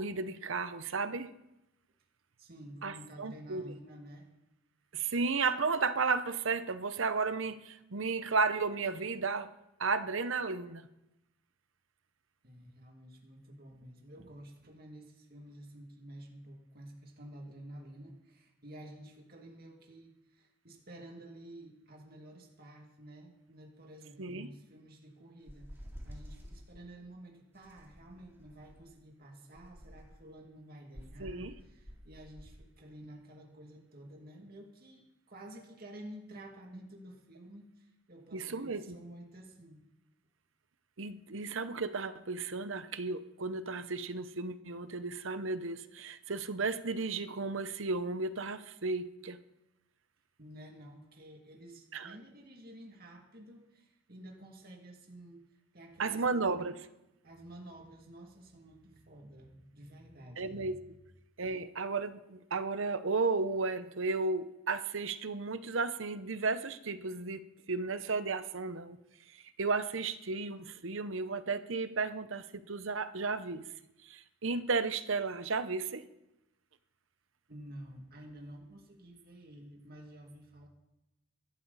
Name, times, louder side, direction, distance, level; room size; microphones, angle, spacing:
voice 1, 0.0-1.3 2.8-3.7 4.9-9.5 9.8-10.9 24.2-24.5 31.2-31.5 38.3-39.0 41.0-49.4 51.9-52.1 56.0-56.9 60.4-60.8 61.4-69.0 69.3-73.6 74.0-76.0, right 4 dB, 65° right, 0.8 m, -34 dB
voice 2, 2.4-4.3 12.4-39.8 50.4-56.2 57.2-60.6 77.5-80.7, right 1 dB, 45° right, 2.3 m, -51 dB
sound 1, 25.5-26.7 27.6-28.9 29.5-30.2 30.9-32.6, equal, 10° right, 2.5 m, -49 dB
22.0 x 13.5 x 4.1 m
head